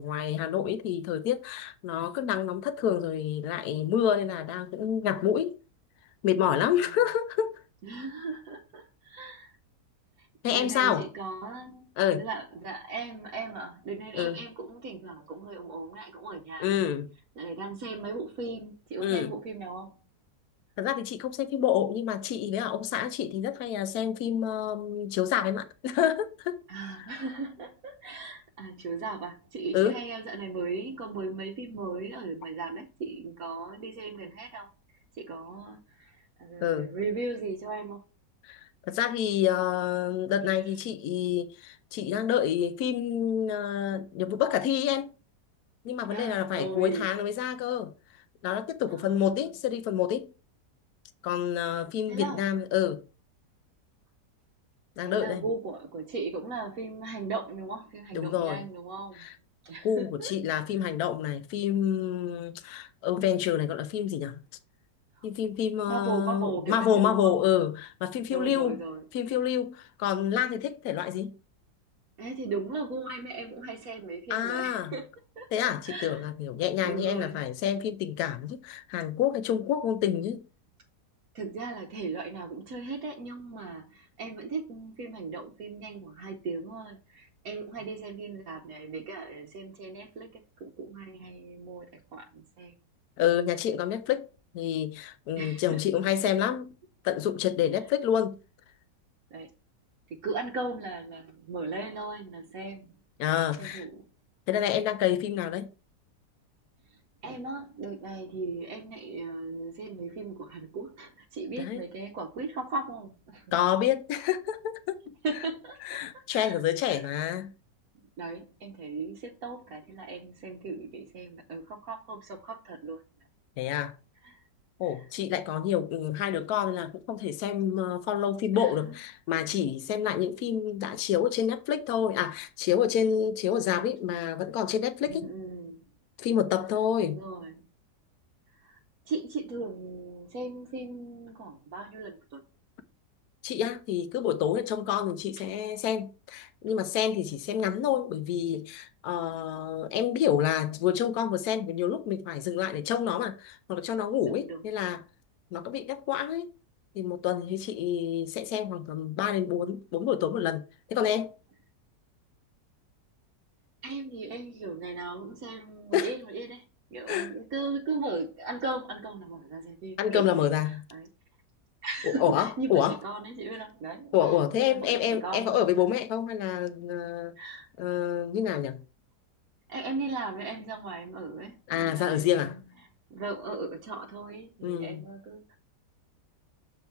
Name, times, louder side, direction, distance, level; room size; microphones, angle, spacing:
voice 1, 0.0-5.6 6.2-7.5 10.4-11.1 12.0-12.3 14.2-14.4 16.6-17.1 19.0-19.3 20.8-26.6 29.7-30.0 36.6-36.9 38.4-38.6 38.9-45.1 45.8-47.9 48.4-50.3 51.2-53.0 55.0-55.4 58.1-58.6 59.2-59.3 59.8-64.4 65.2-68.8 69.1-71.3 74.3-74.9 75.5-80.4 93.2-94.3 94.5-96.7 97.0-98.4 103.2-103.8 104.5-105.7 111.6-111.8 113.5-115.0 115.8-117.5 123.6-123.9 124.8-135.3 136.2-137.2 143.4-155.0 155.5-156.5 156.9-160.6 160.9-161.3 165.9-166.1 167.1-167.3 170.0-170.8 172.2-173.0 174.1-177.3 177.8-178.8 181.7-182.5 184.6-185.0, left 10 dB, 70° left, 1.1 m, -28 dB
voice 2, 7.8-9.6 10.2-10.3 10.5-17.0 17.4-20.0 26.7-34.7 35.1-38.0 40.5-40.6 46.1-47.1 48.9-49.4 52.1-52.6 55.0-59.3 59.6-60.3 60.7-60.8 65.2-65.3 65.9-67.3 68.3-69.1 72.2-75.1 75.4-76.2 76.8-77.4 81.3-92.7 95.4-95.8 97.7-97.9 99.3-99.5 100.1-102.9 103.6-104.0 106.9-113.5 115.2-116.6 116.9-117.1 118.2-123.0 124.2-124.4 124.8-125.1 128.5-128.9 135.1-135.9 137.0-137.7 138.5-138.8 139.1-142.4 145.4-145.5 154.2-154.6 163.8-166.6 166.9-171.1 171.8-175.6 177.4-177.7 179.7-182.6 183.1-185.6, right 3 dB, 60° right, 1.2 m, -37 dB
6.9 x 4.4 x 4.5 m
omnidirectional pair, 1.8 m